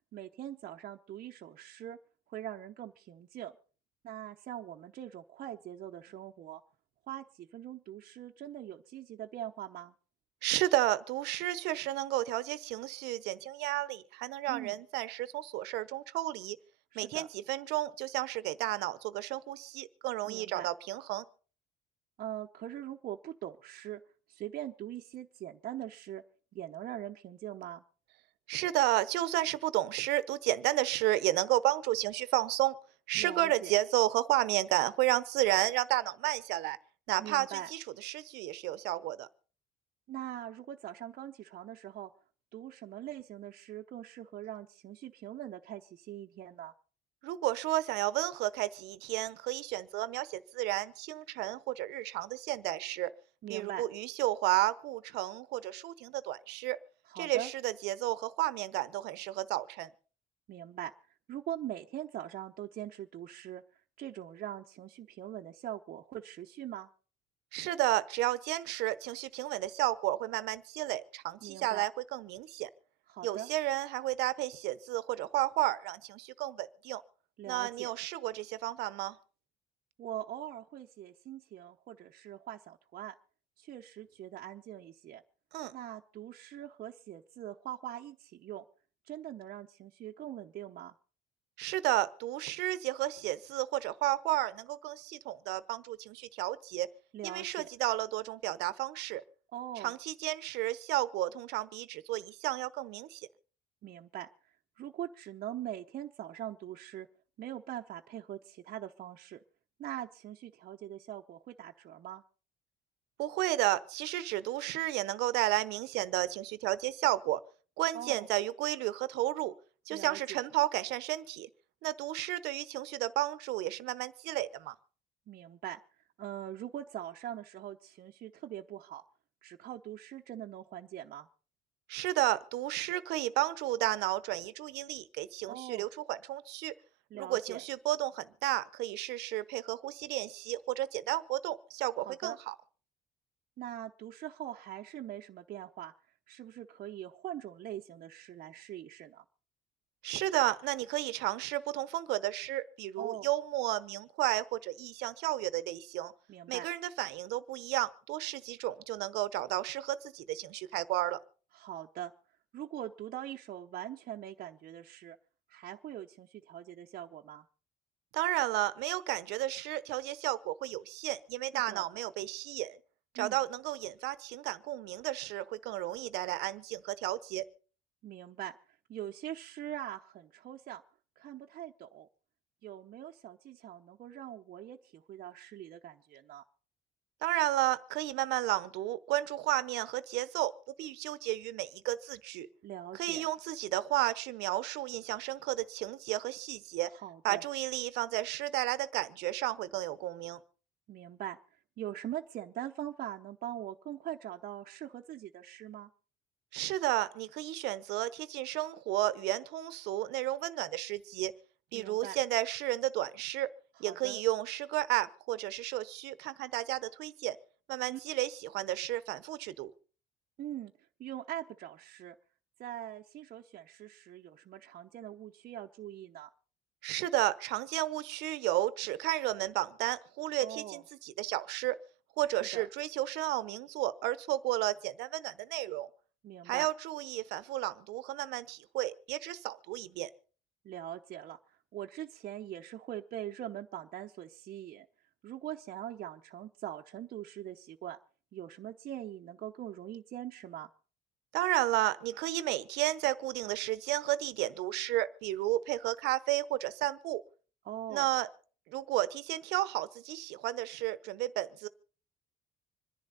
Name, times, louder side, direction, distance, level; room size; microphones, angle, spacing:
voice 1, 0.1-2.0 2.3-3.5 4.0-6.6 7.1-9.9 14.5-14.8 16.9-17.3 20.2-20.7 22.2-26.2 26.5-27.8 33.2-33.7 37.2-37.7 40.1-42.1 42.5-46.7 53.4-53.8 57.1-57.5 60.5-60.9 61.3-63.6 64.0-66.9 71.4-71.9 73.1-73.5 77.4-77.9 80.0-83.1 83.6-85.2 85.7-88.6 89.0-90.9 97.1-97.7 99.5-100.0 103.8-107.1 107.4-109.4 109.8-112.2 117.9-118.3 119.9-120.4 125.3-125.8 126.2-129.0 129.4-131.3 135.5-135.9 137.1-137.6 142.0-142.4 143.6-145.9 146.3-149.2 153.0-153.3 156.3-156.7 161.5-162.1 162.5-165.2 165.5-167.4 171.5-171.9 173.1-173.4 178.0-180.8 181.2-182.1 182.6-186.4 192.6-193.3 196.9-197.4 200.9-201.4 201.8-205.9 211.7-212.2 213.9-214.2 217.9-218.0 220.4-220.7 221.0-222.1 222.6-226.3 230.4-230.8 232.5-232.7 236.2-236.7 240.6-244.9 245.2-248.0 248.3-250.7 257.6-258.1, right 12 dB, 55° right, 0.8 m, -42 dB
voice 2, 10.4-16.6 16.9-21.2 28.5-32.8 33.1-36.8 37.1-39.3 47.2-53.1 53.5-56.8 57.2-59.9 67.5-72.7 73.2-77.0 77.5-79.2 85.5-85.7 91.6-96.9 97.2-99.2 99.8-103.3 113.2-117.4 117.8-119.5 119.9-121.5 121.8-124.7 131.9-136.7 137.1-142.5 150.0-156.1 156.5-161.2 168.1-172.8 173.1-177.4 187.2-190.5 190.8-192.5 192.9-196.9 197.2-200.4 206.5-211.3 211.7-213.5 213.8-217.4 217.7-219.7 226.8-231.8 232.2-235.9 236.4-240.1 251.3-257.2 257.9-258.3 258.7-261.7, right 16 dB, 90° right, 0.9 m, -32 dB
26.0 x 10.5 x 4.1 m
cardioid pair, 110°, 17 cm